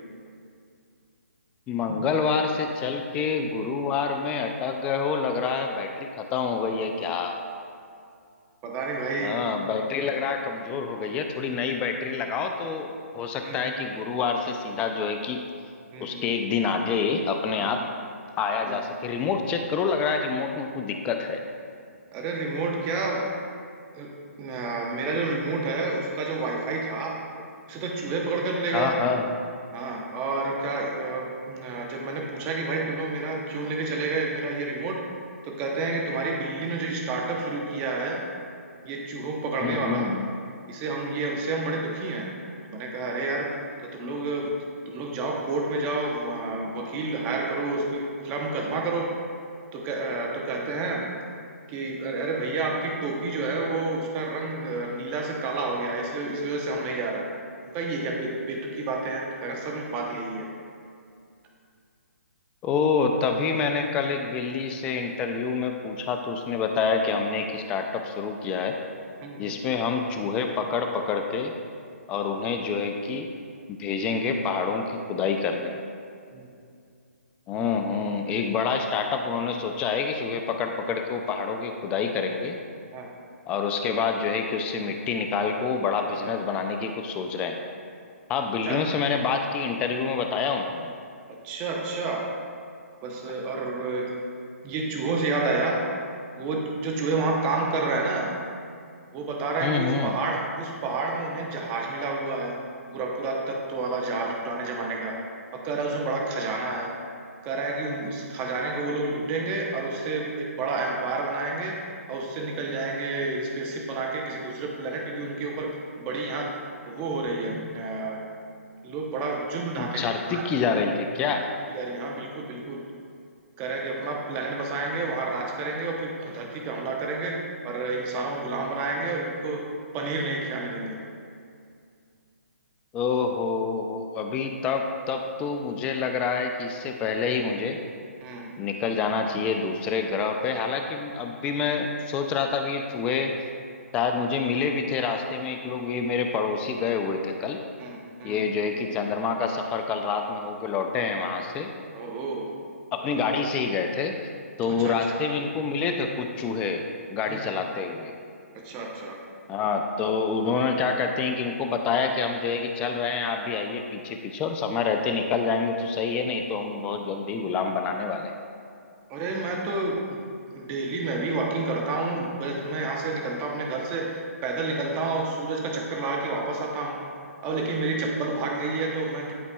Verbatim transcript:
मंगलवार से चल के गुरुवार में अटक गए हो, लग रहा है बैटरी खत्म हो गई है क्या? पता नहीं भाई। हाँ, बैटरी लग रहा है कमजोर हो गई है, थोड़ी नई बैटरी लगाओ तो हो सकता है कि गुरुवार से सीधा जो है कि उसके एक दिन आगे अपने आप आया जा सके। रिमोट चेक करो, लग रहा है रिमोट में कुछ दिक्कत है। अरे रिमोट क्या, मेरा जो रिमोट है उसका जो वाईफाई था उसे तो चूहे पकड़ कर ले गए। हाँ हाँ हाँ। और क्या, जब मैंने पूछा कि भाई तुम लोग मेरा क्यों लेके चले गए मेरा ये रिमोट, तो कहते हैं कि तुम्हारी बिल्ली ने जो स्टार्टअप शुरू किया है ये चूहों पकड़ने वाला, इसे हम ये उससे हम बड़े दुखी हैं। मैंने कहा अरे यार तो तुम लोग तुम लोग जाओ कोर्ट में जाओ, वकील हायर करो, उसके खिलाफ मुकदमा करो। तो तो कहते हैं कि अरे भैया आपकी टोपी जो है वो उसका रंग नीला से काला हो गया है, इसलिए इस वजह से हम नहीं जा रहे। तो ये क्या बेतुकी की बातें हैं, अगर सब में बात यही है। ओ, तभी मैंने कल एक बिल्ली से इंटरव्यू में पूछा तो उसने बताया कि हमने एक स्टार्टअप शुरू किया है जिसमें हम चूहे पकड़ पकड़ के और उन्हें जो है कि भेजेंगे पहाड़ों की खुदाई करने। हम्म हम्म एक बड़ा स्टार्टअप उन्होंने सोचा है कि चूहे पकड़ पकड़ के वो पहाड़ों की खुदाई करेंगे और उसके बाद जो है कि उससे मिट्टी निकाल के वो बड़ा बिजनेस बनाने की कुछ सोच रहे हैं। हाँ, बिल्लियों से मैंने बात की, इंटरव्यू में बताया हूँ। अच्छा अच्छा, बस। और ये चूहों से याद आया, वो जो चूहे वहाँ काम कर रहे हैं ना, वो बता रहे हैं कि उस पहाड़ उस पहाड़ में उन्हें जहाज मिला हुआ है, पूरा पूरा तत्व वाला जहाज पुराने जमाने का, और कह रहा है उसमें बड़ा खजाना है। कह रहा है कि उस खजाने को वो लोग लूटेंगे और उससे एक बड़ा एम्पायर बनाएंगे और उससे निकल जाएंगे स्पेसशिप बना के किसी दूसरे प्लेनेट, क्योंकि उनके ऊपर बड़ी यहाँ वो हो रही है, लोग बड़ा जुल्म ढांचे की जा रही है क्या? हाँ बिल्कुल बिल्कुल, कह रहे हैं कि अपना प्लेनेट बसाएंगे, वहाँ राज करेंगे और फिर धरती पे हमला करेंगे और इंसानों को गुलाम बनाएंगे और उनको पनीर नहीं खिलाने देंगे। ओहो, अभी तब तब तो मुझे लग रहा है कि इससे पहले ही मुझे निकल जाना चाहिए दूसरे ग्रह पे। हालांकि अब भी मैं सोच रहा था कि चूहे शायद मुझे मिले भी थे रास्ते में, एक लोग ये मेरे पड़ोसी गए हुए थे कल, ये जो है कि चंद्रमा का सफ़र कल रात में होकर लौटे हैं वहाँ से, अपनी गाड़ी से ही गए थे, तो रास्ते में इनको मिले थे कुछ चूहे गाड़ी चलाते हुए। अच्छा अच्छा। हाँ, तो उन्होंने क्या कहते हैं कि इनको बताया कि हम जो है कि चल रहे हैं, आप भी आइए पीछे पीछे, और समय रहते निकल जाएंगे तो सही है, नहीं तो हम बहुत जल्दी गुलाम बनाने वाले हैं। अरे मैं तो डेली मैं भी वॉकिंग करता हूँ, मैं यहाँ से निकलता हूँ अपने घर से, पैदल निकलता हूँ, सूरज का चक्कर लगा के वापस आता हूँ। अब लेकिन मेरी चप्पल भाग गई है तो मैं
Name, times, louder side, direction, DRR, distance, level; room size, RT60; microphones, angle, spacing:
voice 1, 1.7-7.4 9.2-12.9 13.1-15.4 16.0-17.8 18.4-21.4 28.7-29.3 39.6-40.3 62.6-68.7 69.4-71.5 72.1-73.3 73.7-75.8 77.5-82.6 83.5-87.6 88.3-90.9 99.6-100.2 119.8-121.5 132.9-137.8 138.6-143.4 143.9-147.6 148.2-151.7 152.9-154.2 154.6-156.8 157.1-158.1 159.5-168.3, left 5 dB, 15° left, 4 dB, 0.3 m, -27 dB
voice 2, 8.6-9.4 13.4-13.6 15.9-16.2 17.6-17.7 18.7-18.8 22.1-23.3 23.9-27.2 27.7-29.2 29.7-35.0 35.4-38.2 38.8-40.1 40.7-42.3 42.7-43.6 43.9-44.5 44.9-49.1 49.7-51.0 51.7-57.3 57.7-60.5 69.2-69.6 76.3-76.5 82.9-83.1 88.7-88.8 91.4-92.3 93.0-94.1 94.6-95.9 96.4-98.3 99.1-102.6 102.9-105.2 105.6-106.9 107.4-111.8 112.1-116.6 116.9-118.2 118.8-120.5 121.7-122.8 123.6-129.6 129.9-131.0 138.2-138.5 147.8-148.4 151.9-152.5 154.7-154.9 157.3-157.6 158.5-159.2 169.1-177.0 177.4-179.3, right 3 dB, 20° right, 0 dB, 0.8 m, -29 dB
11.0 x 4.0 x 2.3 m, 2.4 s
hypercardioid pair, 150°, 8 cm